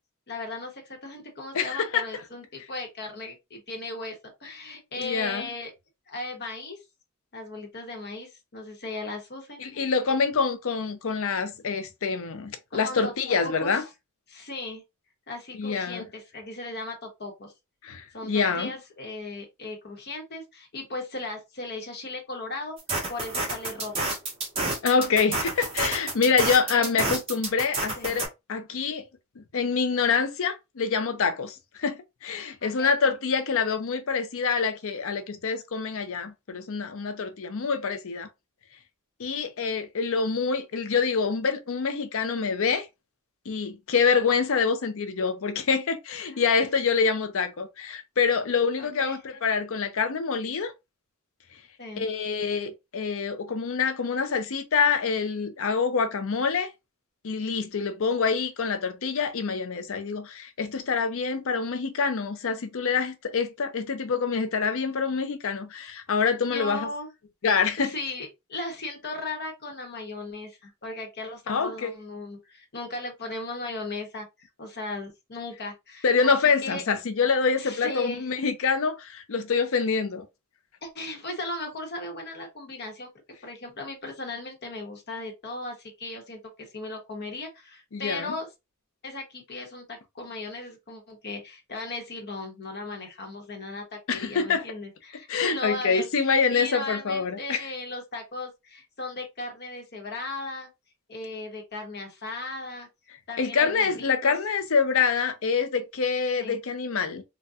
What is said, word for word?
La verdad no sé exactamente cómo se llama, pero es un tipo de carne y tiene hueso. Ya. Eh, eh, maíz, las bolitas de maíz, no sé si allá las usen. Y, y lo comen con, con, con las, este, mm, las Con tortillas, ¿verdad? totopos, sí, así Ya, crujientes. Aquí se les llama totopos. Son ya. tortillas eh, eh, crujientes y pues se, las, se le echa chile colorado, por eso sale rojo. Ok. Mira, yo ah, me acostumbré a hacer Sí, aquí, en mi ignorancia, le llamo tacos. Es una ok. tortilla que la veo muy parecida a la que, a la que ustedes comen allá, pero es una, una tortilla muy parecida. Y eh, lo muy, yo digo, un, ve- un mexicano me ve y qué vergüenza debo sentir yo, porque y a esto yo le llamo taco. Pero lo único que hago es Ok, preparar con la carne molida, sí, eh, eh, o como una, como una salsita, el, hago guacamole y listo, y le pongo ahí con la tortilla y mayonesa. Y digo, esto estará bien para un mexicano. O sea, si tú le das esta, esta- este tipo de comida, estará bien para un mexicano. Ahora tú me lo vas a yo juzgar. sí la siento rara con la mayonesa, porque aquí a los Ah, tacos ok. no, no- nunca le ponemos mayonesa, o sea, nunca. Sería una Así ofensa. O que sea, si yo le doy ese plato a un sí, mexicano, lo estoy ofendiendo. pues a lo mejor sabe buena la combinación, porque por ejemplo a mí personalmente me gusta de todo, así que yo siento que sí me lo comería, Ya. pero es aquí pides un taco con mayonesa, es como que te van a decir, no, no la manejamos en una taquería, ¿me entiendes? No va Ok, bien. sin Y mayonesa, por favor. normalmente los tacos son de carne deshebrada, eh, de carne asada, El también hay carne es, la carne burritos, deshebrada es de qué, de sí. qué animal.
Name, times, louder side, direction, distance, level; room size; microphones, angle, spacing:
voice 1, 0.3-4.1 4.4-5.7 6.1-6.8 7.3-9.6 12.8-13.8 14.3-14.8 15.3-17.5 18.1-22.8 23.1-24.0 26.7-26.9 28.0-28.1 32.6-33.0 46.3-46.4 48.8-49.2 51.8-52.0 66.5-67.1 67.8-76.3 76.6-76.8 77.6-78.3 80.8-83.1 83.4-88.5 89.0-100.7 101.1-102.9 103.3-104.3 106.4-106.6, left 2 dB, 50° left, 1.0 m, -37 dB
voice 2, 1.5-2.1 5.0-5.5 9.6-13.8 15.5-16.0 17.8-18.7 24.8-29.0 29.4-38.3 39.2-42.9 43.5-50.7 52.0-56.7 57.2-66.9 67.4-67.9 71.5-71.9 76.0-80.2 87.9-88.3 94.1-94.7 95.3-97.7 103.4-107.2, left 5 dB, 65° left, 0.6 m, -26 dB
sound 1, 22.8-28.3, right 2 dB, 25° right, 1.3 m, -29 dB
4.0 x 2.2 x 2.4 m
head